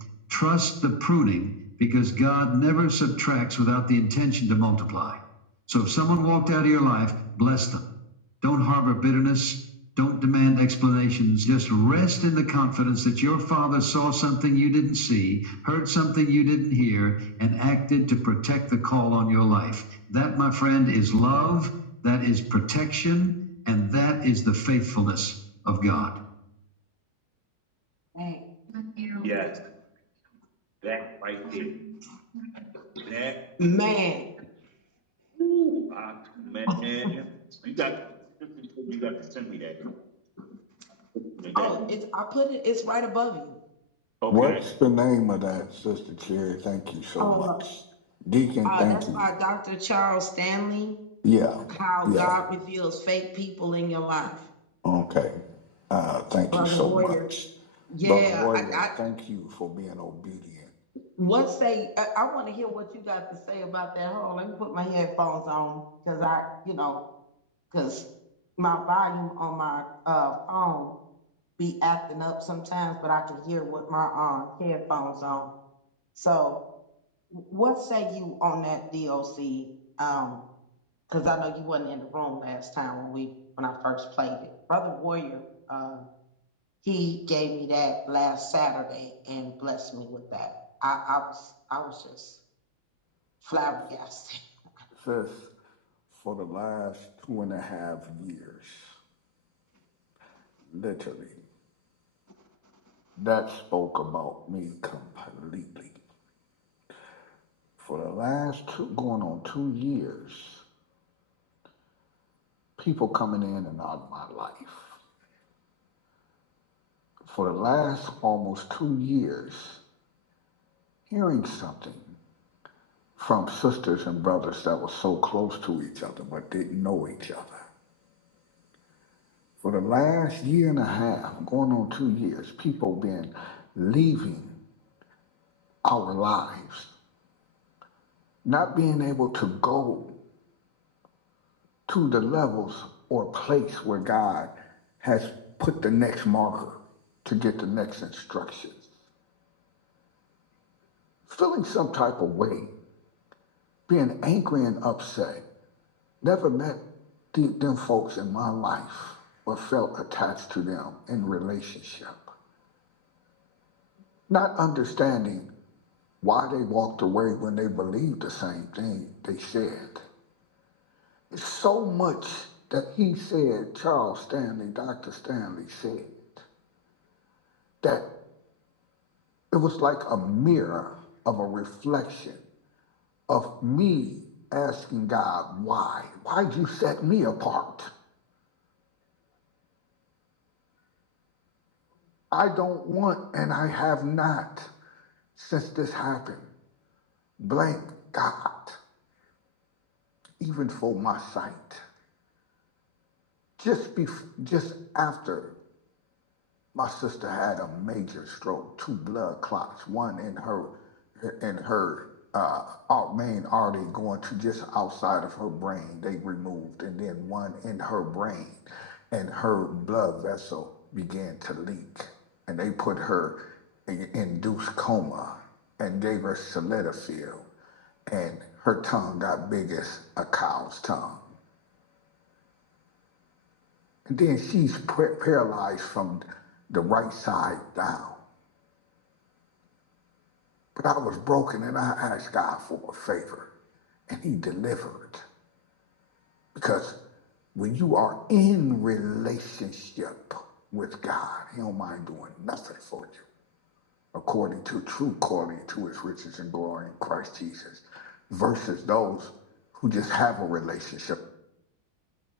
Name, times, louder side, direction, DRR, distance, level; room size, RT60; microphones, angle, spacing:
voice 1, 0.3-1.5 1.8-5.2 5.7-7.8 8.4-9.6 10.0-19.8 20.1-21.7 22.0-23.4 23.7-25.3 25.6-26.1 28.1-28.4 33.0-33.1 33.6-34.3 36.7-36.8 37.0-37.1 39.8-39.9 40.4-40.5 41.5-43.5 47.2-47.6 48.6-50.9 51.8-54.3 56.5-57.3 57.9-58.5 58.7-58.9 61.2-67.0 67.7-68.0 68.6-70.9 71.6-75.5 76.2-76.6 77.3-79.7 80.0-80.4 81.1-83.3 83.6-85.4 85.7-86.0 86.9-90.5 90.8-92.4 93.4-94.4, equal, 25° left, 5 dB, 0.4 m, -25 dB
voice 2, 28.7-29.6 30.8-32.0 32.3-32.7 33.1-33.4 35.4-37.2 37.6-37.9 38.4-38.5 38.8-39.8 41.4-41.9 44.2-44.6, right 6 dB, 70° right, 5 dB, 2.4 m, -30 dB
voice 3, 44.3-47.8 48.3-49.3 51.2-51.7 52.0-52.3 54.8-55.5 55.9-57.4 58.0-60.7 95.0-95.5 96.2-99.0 100.2-100.3 100.7-101.3 103.2-105.9 106.9-107.3 107.8-110.6 112.8-115.0 117.3-119.8 121.1-122.2 123.2-127.7 129.6-134.6 135.8-136.9 138.4-140.2 141.9-144.7 145.0-145.3 145.6-146.8 147.2-148.7 151.3-152.7 153.9-155.4 156.2-156.8 157.3-162.4 164.3-165.4 166.2-170.1 171.3-176.1 176.4-176.5 177.8-178.0 179.5-182.4 183.3-184.2 184.5-187.9 192.3-194.9 195.4-196.5 197.4-197.9 198.1-198.8 200.4-201.9 203.6-205.5 206.7-210.7 211.2-212.1 212.3-222.1 222.5-223.6 223.9-225.5 225.8-227.7 228.1-231.2 234.1-236.4 236.7-238.2 240.8-243.5 244.1-245.3 246.6-246.9 247.6-250.5 250.7-253.2 254.3-259.3 259.7-261.2, left 8 dB, 70° left, 10 dB, 0.7 m, -28 dB
14.5 x 14.0 x 5.7 m, 0.81 s
omnidirectional pair, 2.2 m